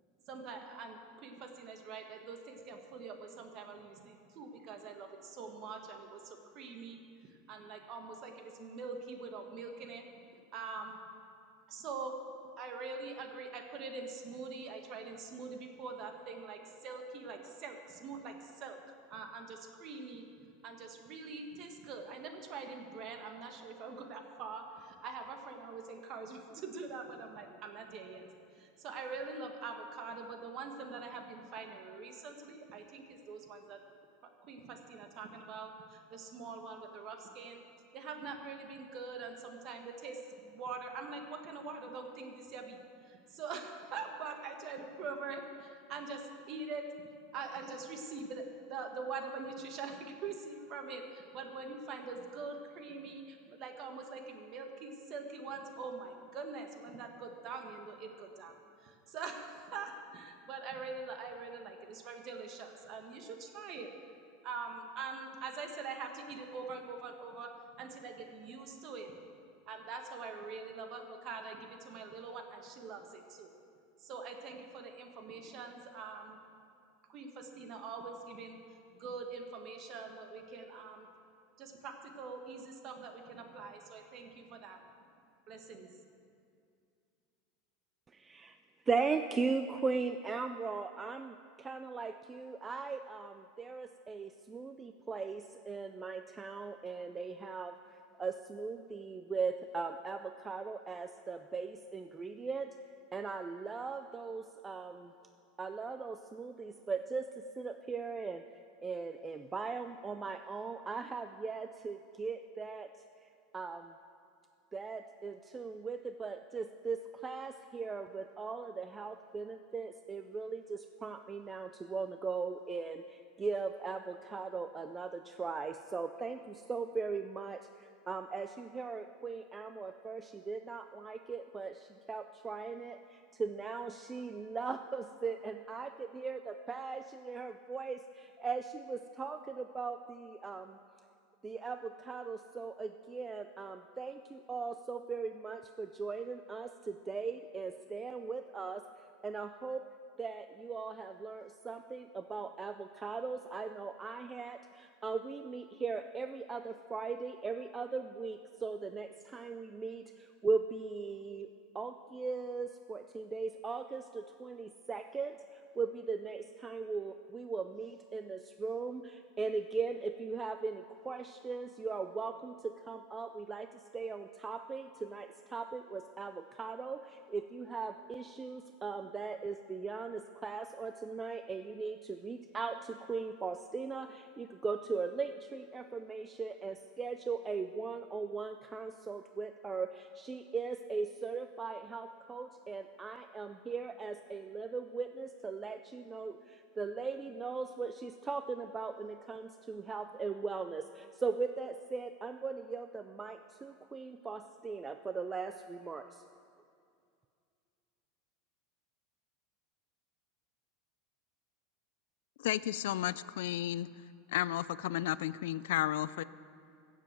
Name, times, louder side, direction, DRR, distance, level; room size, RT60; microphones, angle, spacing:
voice 1, 0.3-7.0 7.3-10.1 10.5-11.0 11.7-12.1 12.6-20.2 20.6-28.2 28.5-33.8 34.2-37.6 37.9-46.9 47.3-63.9 64.4-67.5 67.8-69.1 69.7-73.5 74.0-76.4 77.1-78.6 78.9-81.1 81.6-84.8 85.5-85.9, right 4 dB, 45° right, 4 dB, 1.7 m, -44 dB
voice 2, 88.1-88.6 88.9-102.7 103.1-105.1 105.6-108.4 108.8-112.9 113.2-113.9 114.7-140.8 141.4-148.8 149.2-149.8 150.2-161.5 161.7-206.2, right 4 dB, 20° right, 8 dB, 0.4 m, -39 dB
voice 3, 212.4-213.9 214.3-216.2, left 13 dB, 80° left, 18 dB, 0.3 m, -33 dB
16.0 x 7.4 x 7.6 m, 2.4 s
supercardioid pair, 125°, 0 cm